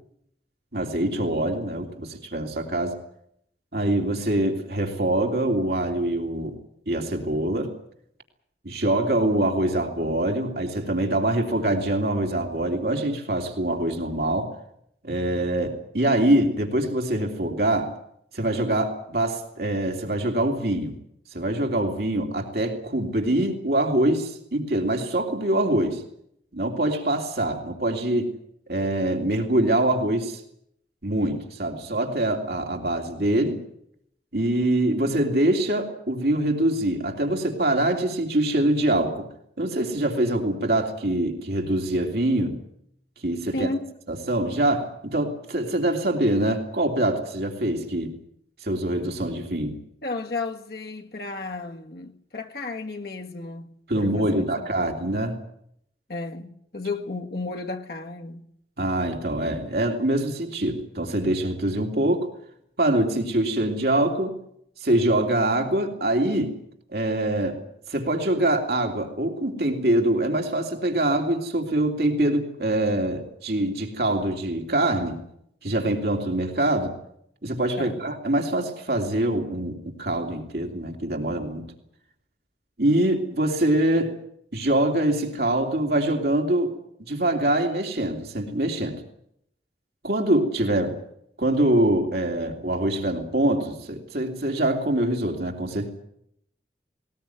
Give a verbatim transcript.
azeite ou óleo, né? O que você tiver na sua casa. Aí você refoga o alho e, o, e a cebola, joga o arroz arbóreo, aí você também dá uma refogadinha no arroz arbóreo, igual a gente faz com o arroz normal. É, e aí, depois que você refogar, você vai jogar, bas- é, você vai jogar o vinho. Você vai jogar o vinho até cobrir o arroz inteiro, mas só cobrir o arroz. Não pode passar, não pode é, mergulhar o arroz muito, sabe? Só até a, a base dele. E você deixa o vinho reduzir, até você parar de sentir o cheiro de álcool. Eu não sei se você já fez algum prato que, que reduzia vinho, que você tem essa Sim. sensação. Já? Então, você você deve saber, né? Qual o prato que você já fez que você usou redução de vinho? Então, já usei para para carne mesmo, Para o para fazer molho um da frango. carne, né? É, fazer o, o molho da carne. Ah, então é, é o mesmo sentido. Então você deixa reduzir um pouco, parou de sentir o cheiro de álcool, você joga água, aí é, você pode jogar água ou com tempero, é mais fácil você pegar água e dissolver o tempero é, de, de caldo de carne, que já vem pronto no mercado. E você pode Tá. pegar, é mais fácil que fazer o, o o caldo inteiro, né? Que demora muito. E você joga esse caldo, vai jogando devagar e mexendo, sempre mexendo. Quando tiver, quando é, o arroz estiver no ponto, você você- você já comeu risoto, né? Com certeza.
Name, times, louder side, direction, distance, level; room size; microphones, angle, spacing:
voice 1, 0.7-3.0 3.7-6.5 6.9-7.7 8.6-14.5 15.0-17.9 18.3-21.0 21.3-26.0 26.5-28.3 28.7-30.4 31.0-33.6 34.3-39.3 39.6-42.6 43.2-43.7 44.1-48.1 48.6-49.8 53.9-55.4 58.8-62.3 62.8-64.4 64.8-66.5 66.9-67.6 67.9-75.2 75.6-76.9 77.4-81.6 82.8-84.1 84.5-89.0 90.0-91.0 91.4-95.9, right 1 dB, 60° right, 3.0 m, -24 dB
voice 2, 43.5-43.9 50.0-55.2 56.1-58.5 77.8-77.9, left 3 dB, 60° left, 1.8 m, -33 dB
20.0 x 19.5 x 9.3 m
head